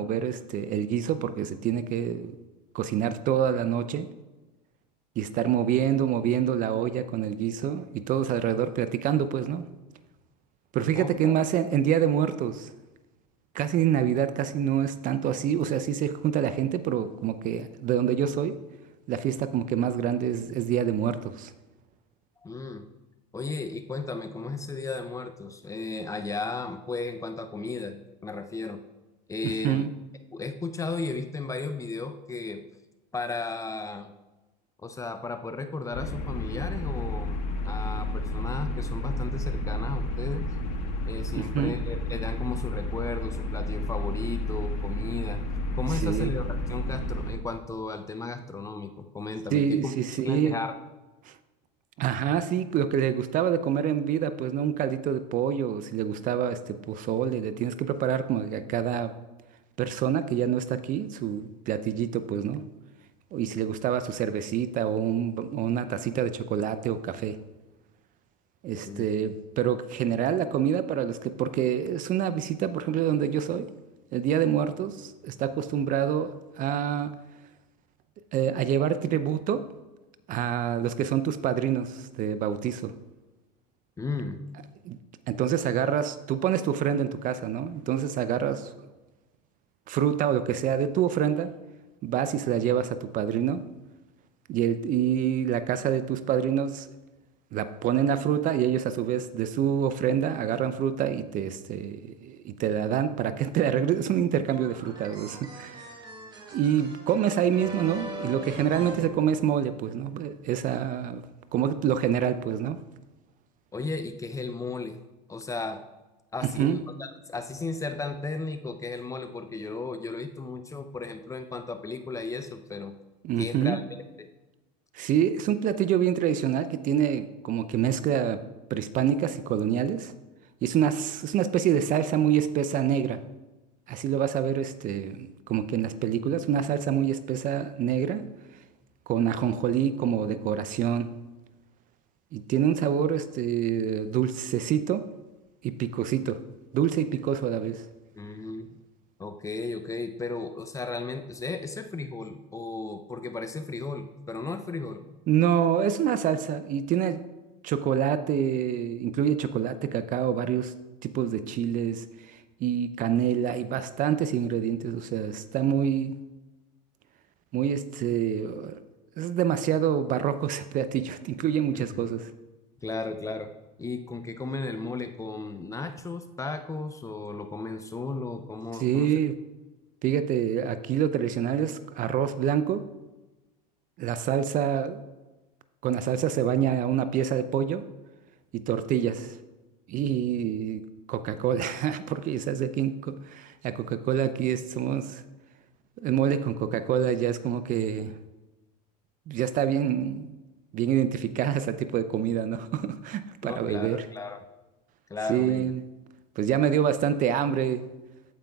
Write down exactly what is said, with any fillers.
ver este, el guiso porque se tiene que cocinar toda la noche y estar moviendo, moviendo la olla con el guiso y todos alrededor platicando, pues, ¿no? Pero fíjate que más en, en Día de Muertos, casi en Navidad casi no es tanto así, o sea, sí se junta la gente, pero como que de donde yo soy, la fiesta como que más grande es, es Día de Muertos. Mm. Oye, y cuéntame, ¿cómo es ese Día de Muertos? Eh, allá, pues, en cuanto a comida, me refiero. Eh, Ujú. he escuchado y he visto en varios videos que para, o sea, para poder recordar a sus familiares o a personas que son bastante cercanas a ustedes, eh, Ujú. siempre le, le dan como su recuerdo, su platillo favorito, comida. ¿Cómo es esa Sí, celebración gastro en cuanto al tema gastronómico? Coméntame, ¿qué sí, comida sí, suelen sí. dejar? Ajá, sí, lo que le gustaba de comer en vida, pues no un caldito de pollo, o si le gustaba este pozole, le tienes que preparar como que a cada persona que ya no está aquí su platillito, pues, ¿no? Y si le gustaba su cervecita o, un- o una tacita de chocolate o café. Este, pero en general la comida para los que, porque es una visita, por ejemplo, de donde yo soy, el Día de Muertos está acostumbrado a eh, a llevar tributo a los que son tus padrinos de bautizo. Mm, Entonces agarras, tú pones tu ofrenda en tu casa, ¿no? Entonces agarras fruta o lo que sea de tu ofrenda, vas y se la llevas a tu padrino y, el- y la casa de tus padrinos la ponen la fruta y ellos a su vez de su ofrenda agarran fruta y te, este, y te la dan para que te la regreses. Es un intercambio de frutas. Pues. Y comes ahí mismo, ¿no? Y lo que generalmente se come es mole, pues, ¿no? Esa, como lo general, pues, ¿no? Oye, ¿y qué es el mole? O sea, así, no Ujú. tan- así sin ser tan técnico, ¿qué es el mole? Porque yo, yo lo he visto mucho, por ejemplo, en cuanto a películas y eso, pero ¿qué es Ujú. realmente? Sí, es un platillo bien tradicional que tiene como que mezcla prehispánicas y coloniales. Y es una, es una especie de salsa muy espesa negra. Así lo vas a ver este, como que en las películas, una salsa muy espesa negra con ajonjolí como decoración. Y tiene un sabor este, dulcecito y picosito. Dulce y picoso a la vez. Mm, ok, ok, pero, o sea, realmente, ¿ese, ese es frijol? O porque parece frijol, pero no es frijol. No, es una salsa y tiene chocolate, incluye chocolate, cacao, varios tipos de chiles y canela y bastantes ingredientes. O sea, está muy, muy este, es demasiado barroco ese platillo, te incluye muchas cosas. Claro, claro. ¿Y con qué comen el mole? ¿Con nachos, tacos o lo comen solo? ¿Cómo, cómo se...? Sí, fíjate, aquí lo tradicional es arroz blanco, la salsa, con la salsa se baña una pieza de pollo y tortillas y Coca-Cola, porque ya sabes aquí en Co- la Coca-Cola aquí es- somos, el mole con Coca-Cola ya es como que ya está bien, bien identificada ese tipo de comida, ¿no? Para No, claro, beber. claro. Claro, me... Sí, pues ya me dio bastante hambre.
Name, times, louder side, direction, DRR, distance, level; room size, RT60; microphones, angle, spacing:
voice 1, 0.0-2.3 2.7-4.1 5.2-9.6 10.7-12.7 13.5-18.6 19.1-21.5 29.4-29.9 41.3-41.7 45.9-46.3 49.5-50.6 51.3-51.4 52.0-59.1 59.8-62.6 63.3-67.4 68.6-73.7 74.1-77.1 78.3-79.6 80.3-82.9 84.8-85.0 85.3-88.7 89.9-91.5 92.0-93.6 94.5-96.9 97.5-105.9 106.5-111.2 111.5-112.8 116.6-116.8 123.2-123.8 124.9-128.4 128.7-130.1 130.6-133.2 133.9-138.2 139.1-141.1 142.3-145.0 145.6-146.4 146.7-147.9 155.3-157.2 157.6-160.7 161.0-166.1 167.5-168.8 169.2-172.3 178.8-179.3 180.0-182.8 184.0-185.0 185.8-187.8 188.5-189.4 189.9-190.8 191.1-195.2 196.0-198.1 199.3-200.3 200.7-204.1 205.3-205.8 206.4-207.9, right 9 dB, 40° right, 13 dB, 0.5 m, -26 dB
voice 2, 11.0-11.4 22.4-22.9 23.3-28.8 29.3-29.8 30.3-32.6 33.1-34.1 34.8-40.5 41.1-45.4 45.7-49.9 50.2-50.8 68.9-69.0 84.0-84.4 113.7-115.0 115.3-115.8 116.3-122.9 123.4-123.8 124.2-124.3 148.2-148.8 149.2-155.1 171.7-172.0 172.8-173.5 173.8-179.1 203.4-204.4 205.1-205.7, left 3 dB, 15° left, 8 dB, 0.5 m, -35 dB
sound 1, 35.9-47.3, left 1 dB, 80° left, 1.3 m, -31 dB
sound 2, 104.5-109.9, right 2 dB, 20° right, 1.4 m, -41 dB
15.0 x 5.1 x 2.3 m, 1.1 s
hypercardioid pair, 100°, 21 cm